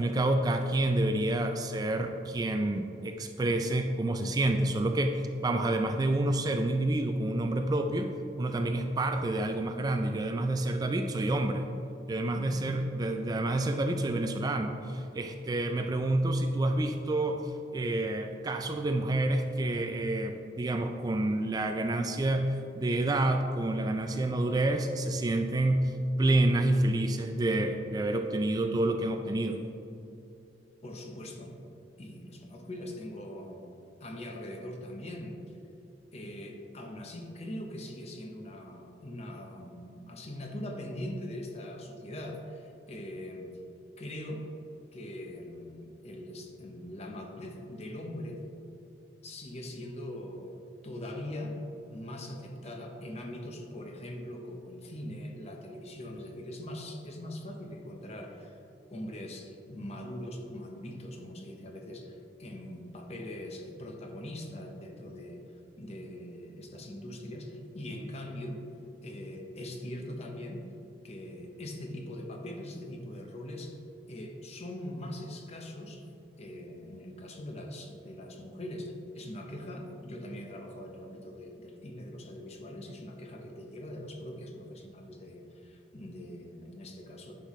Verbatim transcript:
Al fin y al cabo, cada quien debería ser quien exprese cómo se siente, solo que, vamos, además de uno ser un individuo con un nombre propio, uno también es parte de algo más grande. Yo, además de ser David, soy hombre. Yo, además de ser, de, de, además de ser David, soy venezolano. Este, me pregunto si tú has visto eh, casos de mujeres que, eh, digamos, con la ganancia de edad, con la ganancia de madurez, se sienten plenas y felices de, de haber obtenido todo lo que han obtenido. Por supuesto, y las conozco y las tengo a mi alrededor también. Eh, aún así, creo que sigue siendo una, una asignatura pendiente de esta sociedad. Eh, creo que el, la madurez del hombre sigue siendo todavía más aceptada en ámbitos, por ejemplo, como el cine, la televisión. Es decir, es más, es más fácil encontrar hombres maduros, maduritos, como se dice a veces, en papeles protagonistas dentro de, de estas industrias. Y en cambio, eh, es cierto también que este tipo de papeles, este tipo de roles, eh, son más escasos eh, en el caso de las, de las mujeres. Es una queja, yo también he trabajado en el ámbito de, del cine, de los audiovisuales, y es una queja que te llega de las propias profesionales de, de en este caso,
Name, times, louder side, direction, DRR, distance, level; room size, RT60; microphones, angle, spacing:
voice 1, 0.0-8.1 8.4-11.7 12.1-29.6, right 1 dB, 20° right, 6 dB, 0.3 m, -28 dB
voice 2, 30.8-31.6 32.0-35.4 36.1-43.5 44.0-44.5 44.9-48.4 49.2-51.6 51.9-58.6 58.9-65.4 65.8-68.6 69.0-70.6 71.0-73.8 74.1-76.0 76.4-87.3, left 1 dB, 35° left, 3 dB, 0.8 m, -42 dB
10.0 x 5.7 x 3.1 m, 2.7 s
head